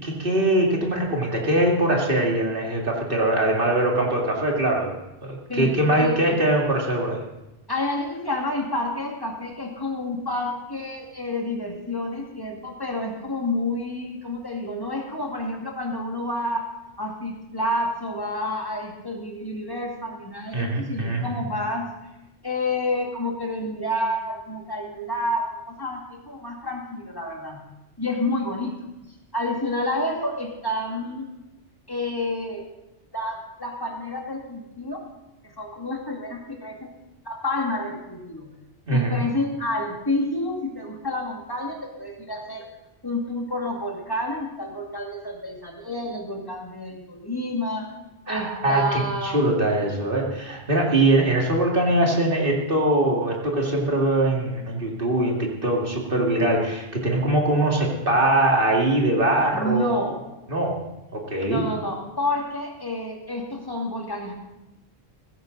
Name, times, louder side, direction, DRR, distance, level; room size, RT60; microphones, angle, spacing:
voice 1, 0.0-4.9 5.2-7.2 20.5-21.4 38.9-39.2 48.3-60.0 60.5-60.8 61.1-61.6, right 1 dB, 50° right, -1 dB, 2.6 m, -22 dB
voice 2, 5.5-6.4 7.7-16.7 17.0-21.9 22.4-27.6 28.0-28.7 29.3-31.3 31.9-32.6 33.1-35.1 35.6-36.9 37.3-38.5 38.9-42.7 43.0-47.9 48.3-49.4 59.5-60.2 61.4-64.3, left 1 dB, 20° left, 0 dB, 2.3 m, -29 dB
15.5 x 14.5 x 4.0 m, 0.97 s
omnidirectional pair, 1.2 m